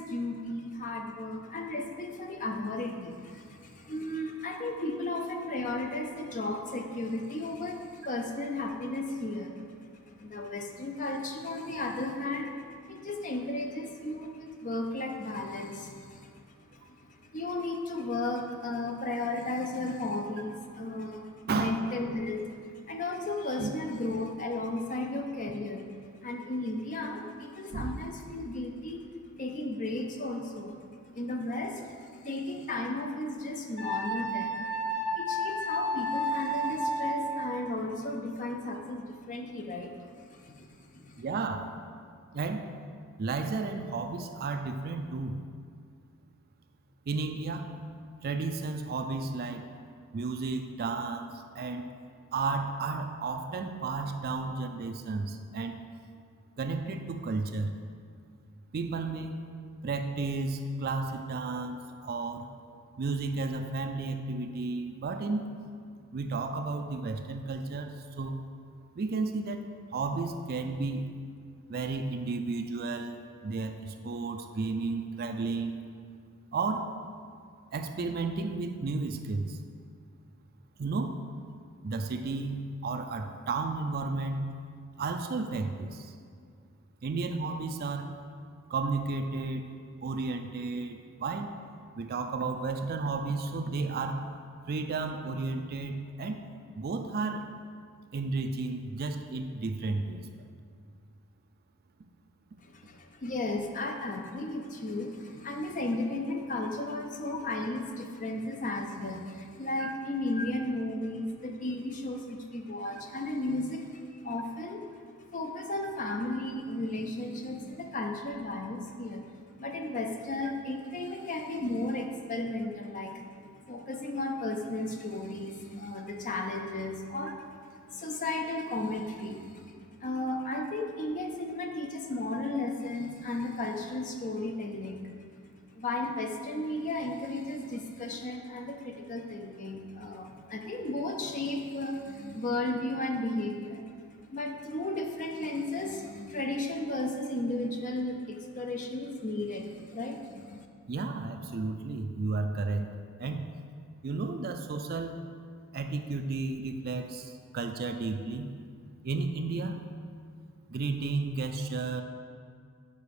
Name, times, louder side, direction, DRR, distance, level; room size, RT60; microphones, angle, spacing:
voice 1, 0.0-25.9 26.2-29.1 29.4-30.8 31.1-34.6 35.1-41.2 102.6-114.9 115.2-123.4 123.6-135.2 135.7-143.9 144.2-150.7, left 2 dB, 35° left, 3 dB, 0.6 m, -35 dB
voice 2, 21.5-21.8 23.6-23.7 27.7-27.9 41.2-41.7 42.3-42.7 43.2-45.4 47.1-47.8 48.2-49.7 50.1-51.9 52.3-55.8 56.6-57.7 58.7-59.4 59.8-61.8 62.0-62.5 63.0-65.4 66.1-68.4 69.0-69.6 69.9-71.1 71.7-75.7 76.5-76.9 77.7-79.6 80.8-81.2 81.8-84.5 85.0-86.2 87.0-88.1 88.7-89.7 90.0-91.5 92.0-94.3 94.7-96.4 96.7-97.5 98.1-100.5 109.8-109.9 115.8-115.9 130.5-130.6 150.9-152.9 153.2-153.5 154.0-155.2 155.7-158.5 159.0-159.8 160.7-162.0, right 3 dB, 45° right, 7 dB, 0.4 m, -33 dB
Wind instrument woodwind instrument, 33.8-37.6, equal, 55° left, 1.9 m, -31 dB
6.9 x 4.8 x 4.8 m, 2.1 s
head